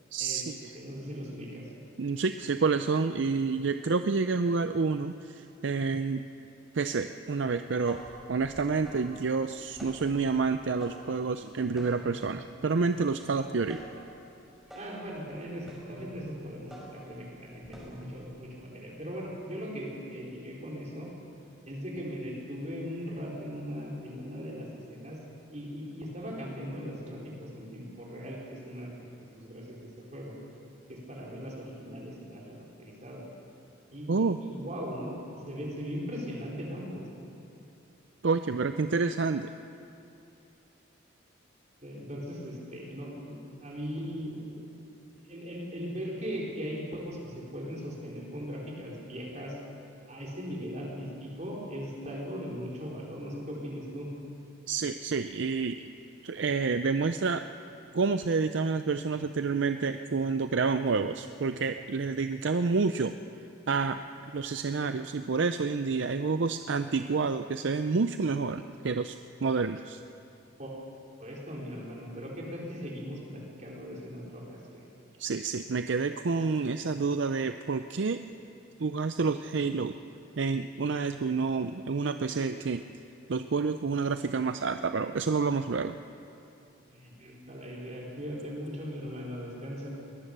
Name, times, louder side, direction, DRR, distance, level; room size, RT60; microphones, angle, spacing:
voice 1, 0.1-0.8 2.0-6.2 6.7-13.8 34.1-34.4 38.2-39.5 54.7-55.9 56.2-57.4 57.9-63.1 63.7-64.0 64.3-70.0 75.2-78.2 78.8-80.0 80.4-83.0 83.3-86.0, right 4 dB, 65° right, 9 dB, 0.5 m, -29 dB
voice 2, 0.7-1.6 13.3-13.5 14.7-21.1 21.7-25.2 25.5-30.3 30.9-33.2 33.9-37.0 41.8-44.7 45.3-49.6 50.1-54.1 70.6-70.7 71.2-74.9 86.9-89.9, equal, 35° right, -3 dB, 4.3 m, -39 dB
sound 1, 7.9-18.4, equal, ahead, 5.3 m, -48 dB
22.5 x 19.0 x 6.7 m, 2.7 s
head